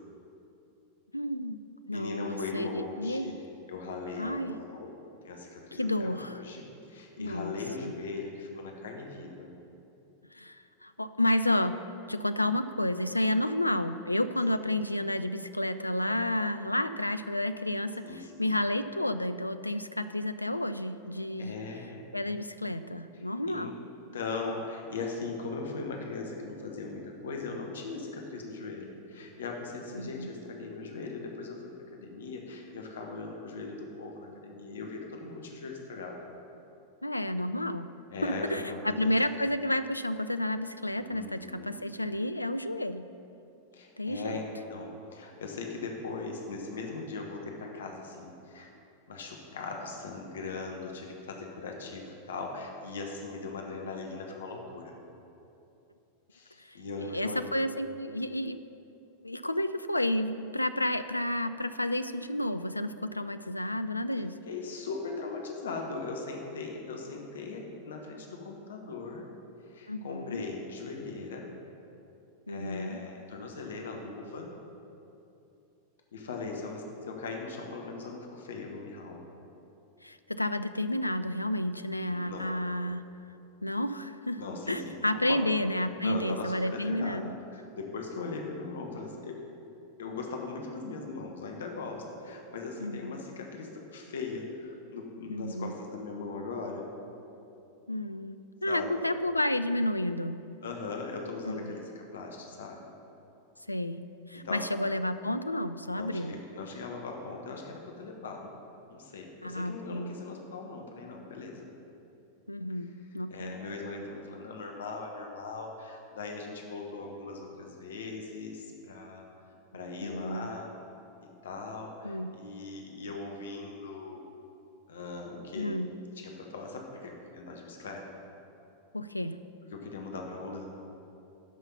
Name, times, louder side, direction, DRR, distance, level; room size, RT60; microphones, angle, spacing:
voice 1, 1.1-1.6 1.9-3.3 4.2-4.6 5.8-6.4 7.2-7.5 7.8-7.9 10.3-11.7 12.1-21.5 22.1-23.7 29.9-30.3 37.0-37.9 38.2-43.1 44.0-44.4 56.7-58.6 59.2-64.3 69.9-70.4 72.5-73.0 80.0-83.0 83.6-84.4 84.7-87.3 92.8-93.2 95.3-95.7 97.9-100.4 101.5-101.7 103.7-104.0 104.3-106.3 109.4-110.1 112.5-113.5 120.0-120.5 122.0-122.3 125.6-125.9 128.9-129.4, left 1 dB, 85° left, 11 dB, 0.3 m, -31 dB
voice 2, 1.9-3.3 3.7-4.9 5.2-9.5 14.6-14.8 18.0-18.6 21.4-22.0 23.1-23.8 24.1-36.2 38.1-39.1 40.9-41.8 43.7-48.7 49.1-54.9 56.3-57.4 64.5-69.3 69.7-71.5 72.5-74.5 76.1-79.2 82.0-82.5 84.4-85.5 86.0-89.4 90.0-96.9 98.7-98.9 100.6-102.9 104.3-104.7 105.9-108.6 108.9-111.6 113.3-119.2 119.7-120.7 121.2-124.2 124.9-125.8 126.1-128.2 129.7-130.7, left 3 dB, 65° left, 1 dB, 1.1 m, -39 dB
12.0 x 5.6 x 5.6 m, 2.8 s
figure-of-eight pair, 90°, 0 cm